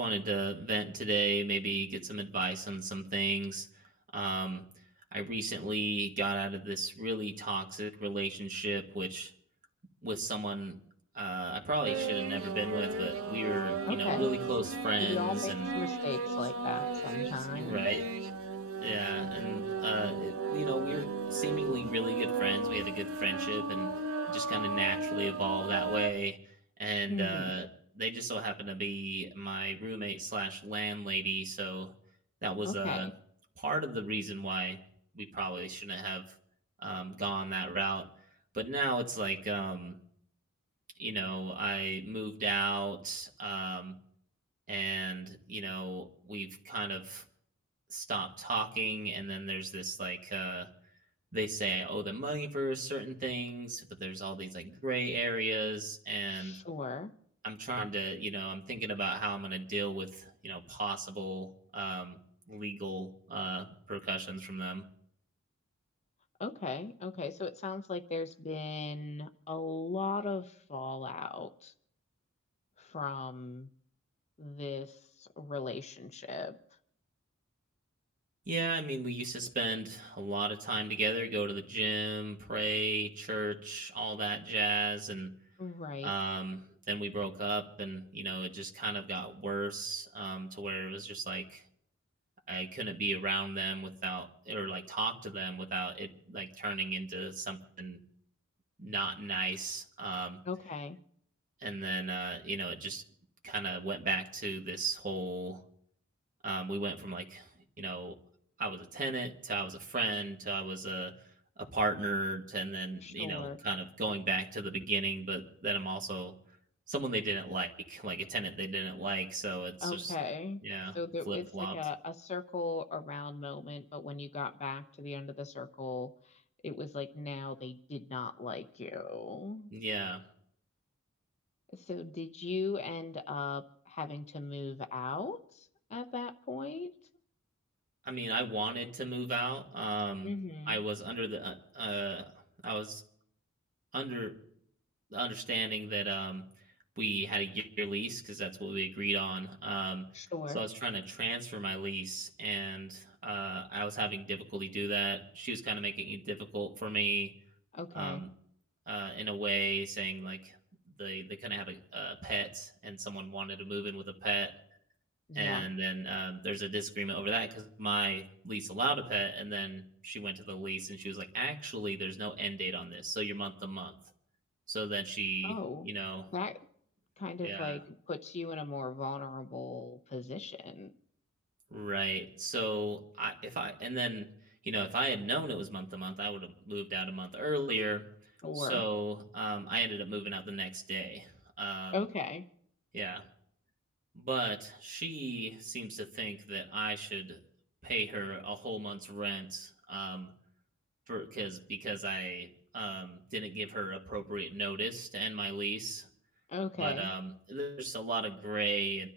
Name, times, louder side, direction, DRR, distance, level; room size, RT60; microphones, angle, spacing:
voice 1, 0.0-3.8 4.1-4.6 5.1-9.3 10.0-10.8 11.1-15.7 17.5-18.0 18.8-23.9 24.3-26.4 26.8-27.7 27.9-31.9 32.4-33.1 33.6-34.8 35.1-36.2 36.8-38.1 38.5-40.0 41.0-43.9 44.7-47.2 47.9-50.7 51.3-56.6 57.4-62.2 62.5-64.8 78.5-85.3 86.0-91.6 92.5-98.0 98.8-100.4 101.6-103.0 103.4-105.6 106.4-107.5 107.8-108.1 108.6-111.1 111.6-116.3 116.9-120.1 120.6-121.0 121.3-121.8 129.7-130.2 138.1-140.3 140.7-142.2 142.6-143.0 143.9-144.3 145.1-146.4 147.0-150.1 150.5-157.3 157.9-158.3 158.9-160.6 160.9-164.5 165.3-173.9 174.7-175.5 175.8-176.3 177.4-177.8 181.7-184.3 184.6-188.0 188.5-192.0 192.9-193.3 194.1-197.4 197.8-200.3 201.1-202.5 202.7-206.1 206.8-209.1, right 2 dB, 40° right, 2 dB, 1.7 m, -35 dB
sound 1, 11.8-26.1, right 4 dB, 75° right, 0.8 m, -35 dB
voice 2, 13.9-14.3 15.0-17.9 27.1-27.5 32.6-33.1 56.3-57.1 66.4-71.7 72.8-73.7 74.4-76.6 85.6-86.1 100.5-101.0 113.0-113.6 119.8-120.6 120.9-129.7 131.7-136.9 140.2-140.8 150.1-150.6 157.7-158.2 165.3-165.7 175.4-175.9 176.3-176.6 177.2-180.9 188.4-188.8 191.9-192.4 206.5-207.1, left 4 dB, 35° left, 9 dB, 0.7 m, -38 dB
27.5 x 13.0 x 2.8 m, 0.65 s
head